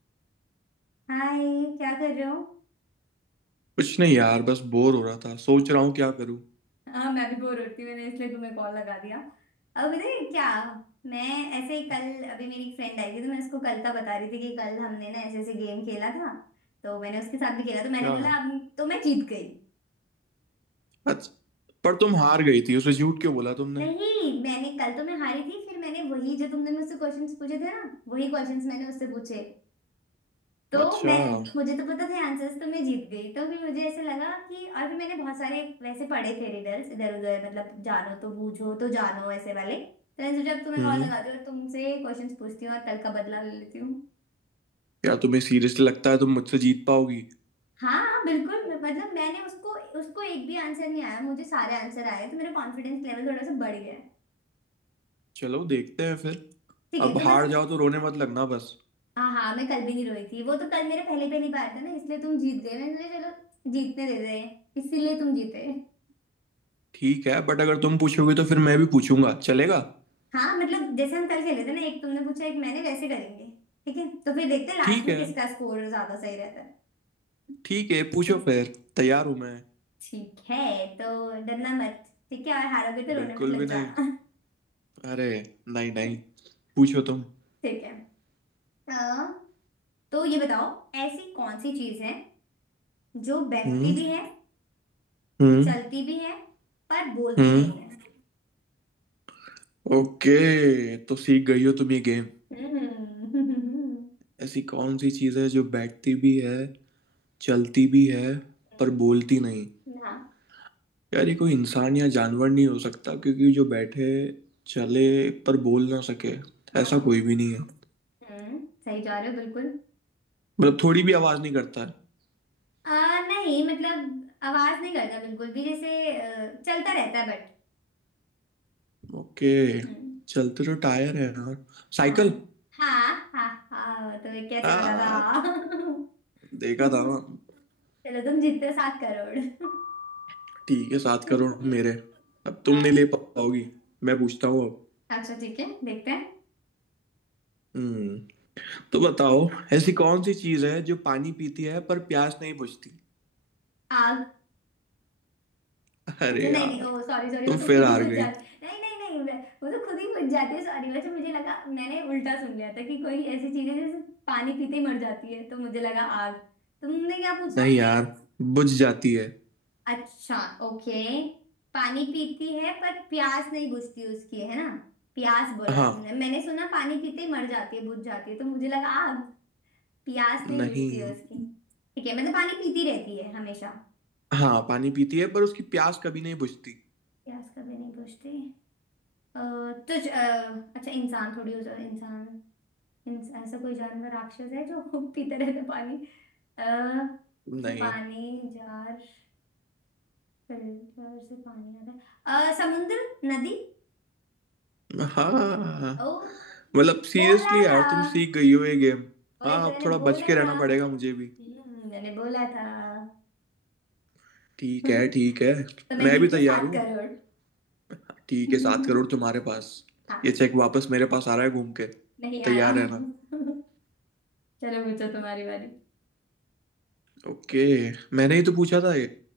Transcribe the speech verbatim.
हाय। क्या कर रहे हो? कुछ नहीं यार, बस बोर हो रहा था। सोच रहा हूँ क्या करूँ। हाँ, मैं भी बोर हो रही थी, मैंने इसलिए तुम्हें कॉल लगा दिया। अब पता है क्या? मैं ऐसे ही कल अभी मेरी एक फ्रेंड आई थी, तो मैं उसको कल का बता रही थी कि कल हमने ना ऐसे ऐसे गेम खेला था। तो मैंने उसके साथ भी खेला, तो मैंने बोला हाँ। अब तो मैं जीत गई। अच्छा, पर तुम हार गई थी, उसे झूठ क्यों बोला तुमने? नहीं, मैंने कल तो मैं हारी थी, फिर मैंने वही जो तुमने मुझसे क्वेश्चंस पूछे थे ना, वही क्वेश्चंस मैंने उससे पूछे। तो अच्छा। मैं मुझे तो पता थे आंसर्स, तो मैं जीत गई। तो फिर मुझे ऐसे लगा कि और फिर मैंने बहुत सारे वैसे पढ़े थे रिडल्स इधर उधर, मतलब जानो तो बूझो तो जानो ऐसे वाले। तो मैंने सोचा अब तुम्हें कॉल हम्म। लगाती हूँ और तुमसे क्वेश्चंस पूछती हूँ और कल का बदला ले लेती हूँ। क्या तुम्हें सीरियसली लगता है तुम मुझसे जीत पाओगी? हाँ बिल्कुल, मतलब मैंने उसको उसको एक भी आंसर नहीं आया, मुझे सारे आंसर आए, तो मेरा कॉन्फिडेंस लेवल थोड़ा सा बढ़ गया है। चलो देखते हैं फिर। ठीक है, अब तो बस। हार जाओ तो रोने मत लगना बस। हाँ हाँ, मैं कल भी नहीं रोई थी, वो तो कल मेरा पहले पहली बार था ना, इसलिए तुम जीत गए। मैंने सोचा चलो जीतने दे दे, इसीलिए तुम जीते। ठीक है, बट अगर तुम पूछोगी तो फिर मैं भी पूछूंगा, चलेगा? हाँ मतलब जैसे हम कल खेले थे ना, एक तुमने पूछा एक मैंने, वैसे करेंगे। ठीक है, तो फिर देखते हैं लास्ट ठीक में है। किसका स्कोर ज्यादा सही रहता है। ठीक है, पूछो फिर। तैयार हूं मैं। ठीक है, तो डरना मत। ठीक है, और हारोगे तो रोने मत बिल्कुल भी लग नहीं। जाना। अरे, नहीं नहीं। पूछो तुम। ठीक है। हाँ, तो ये बताओ, ऐसी कौन सी चीज है जो बैठती हम्म। भी है, हम्म। चलती भी है, पर बोलती नहीं हम्म। है? ओके, तो सीख गई हो तुम ये गेम। हम्म। ऐसी कौन सी चीज है जो बैठती भी है, चलती भी है, पर बोलती नहीं? हाँ। यार ये कोई इंसान या जानवर नहीं हो सकता, क्योंकि जो बैठे, चले, पर बोल ना सके, ऐसा हाँ। कोई भी नहीं है। हम्म, सही जा रहे हो बिल्कुल। मतलब थोड़ी भी आवाज नहीं करता है? आ, नहीं मतलब आवाज नहीं करता बिल्कुल भी, जैसे अ, चलता रहता है बट। ओके। हम्म। चलते तो टायर है यार। हाँ साइकिल। हाँ हाँ हाँ, तुम्हें कैसे पता आ, था? देखा था ना। चलो तुम जीतते हो सात करोड़। ठीक है, सात करोड़ मेरे। अब तुम नहीं हाँ। ले पाओगी। मैं पूछता हूँ अब। अच्छा ठीक है, देखते हैं। हम्म। तो बताओ, ऐसी कौन सी चीज है जो पानी पीती है पर प्यास नहीं बुझती? आग। अच्छा अरे नहीं नहीं, यार, ओ सॉरी सॉरी, वो तुम तो फिर खुद ही हार बुझ गई। जाती, नहीं नहीं नहीं, मैं- वो तो खुद ही बुझ जाती है। सॉरी, वैसे मुझे लगा मैंने उल्टा सुन लिया था कि कोई ऐसी चीज है जैसे पानी पीते ही मर जाती है, तो मुझे लगा आग। तुमने क्या पूछा? नहीं यार, बुझ जाती है। अच्छा ओके। पानी पीती है पर प्यास नहीं बुझती उसकी, है ना? प्यास बोला हाँ। तुमने, मैंने सुना पानी पीते ही मर जाती है, बुझ जाती है, तो मुझे लगा आग। प्यास नहीं बुझती है नहीं। उसकी। ठीक है, मतलब पानी पीती रहती है हमेशा। हाँ, पानी पीती है पर उसकी प्यास कभी नहीं बुझती। प्यास कभी नहीं बुझती। अ, तो ज- अ, अच्छा, इंसान थोड़ी हो जाए इंसान। इंस, ऐसा कोई जानवर राक्षस है जो पीते रहते पानी? अ, से नहीं। पानी जार, फिल्टर से पानी आता है। अ, समुद्र, नदी। हाँ। ओ, मतलब बोला सीरियसली यार, था। तुम सीख गई हो ये गेम। वही हाँ, तो अब मैंने थोड़ा बच बोला के था। रहना पड़ेगा मुझे भी। हम्म, मैंने बोला था। ठीक है, ठीक है। तो मैं मैं भी जीती हूँ तैयार हूँ। सात करोड़। ठीक है, सात करोड़ तुम्हारे पास। ये हाँ। चेक वापस मेरे पास आ रहा है घूम के। नहीं आया। तैयार रहना। चलो पूछो, तुम्हारी बारी। ओके। मैंने ही तो पूछा था ये।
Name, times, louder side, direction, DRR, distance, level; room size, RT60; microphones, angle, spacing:
voice 1, 1.1-2.4 6.9-9.2 9.7-10.8 11.0-16.3 16.8-19.5 23.8-29.5 30.7-39.8 40.2-44.0 47.8-54.0 56.9-57.5 59.2-63.3 63.6-64.5 64.9-65.8 70.3-73.5 73.9-76.6 80.1-81.9 82.3-84.1 86.0-86.1 87.6-88.0 88.9-89.4 90.1-92.2 93.1-94.2 95.7-96.4 96.9-97.8 102.5-104.1 109.9-110.2 116.7-117.1 118.2-118.6 118.9-119.7 120.7-120.8 122.8-127.4 129.8-130.1 132.1-132.3 132.8-136.0 136.8-137.1 138.0-139.7 141.3-141.7 142.6-142.9 145.1-146.2 153.9-154.2 156.4-158.3 158.6-166.4 166.8-167.7 169.9-171.3 171.7-174.8 175.2-179.3 180.1-181.4 182.0-183.8 187.3-188.5 189.3-190.6 190.8-192.4 193.1-196.0 196.6-197.1 197.8-199.0 200.5-201.9 202.3-203.6 206.0-206.5 207.2-208.1 209.4-210.7 211.4-213.1 214.8-214.9 215.9-217.1 218.5-218.9 220.1-220.3 222.2-223.1 223.3-223.6 224.6-225.7, left 1 dB, 55° left, 1 dB, 3.9 m, -29 dB
voice 2, 3.8-6.4 18.0-18.3 21.1-21.2 21.8-23.9 30.7-31.4 40.8-41.1 45.0-47.2 55.4-56.4 57.0-58.7 67.0-69.8 74.9-75.3 77.6-78.7 79.0-79.6 83.2-83.9 85.0-86.2 86.8-87.2 93.6-94.0 95.4-95.8 97.4-97.7 99.4-99.5 99.9-102.3 104.4-106.7 107.4-108.4 108.8-109.7 111.1-114.3 114.7-116.4 116.7-117.7 120.6-121.9 129.1-129.9 130.3-131.6 131.9-132.3 134.6-135.2 136.5-137.2 140.7-142.0 142.4-143.1 143.4-143.7 144.0-144.7 147.7-148.2 148.6-152.7 156.2-156.7 157.5-158.3 167.6-168.1 168.4-169.3 175.7-176.0 180.5-181.5 184.3-186.7 197.5-197.9 204.9-206.0 206.7-209.1 209.4-211.3 214.6-215.7 216.0-216.8 218.3-219.8 220.2-221.9 222.4-223.0 227.3-229.1, right 2 dB, 60° right, 14 dB, 0.9 m, -22 dB
Piano, 139.6-141.8, left 6 dB, 30° left, 1.6 m, -41 dB
15.0 x 6.7 x 6.3 m, 0.39 s
head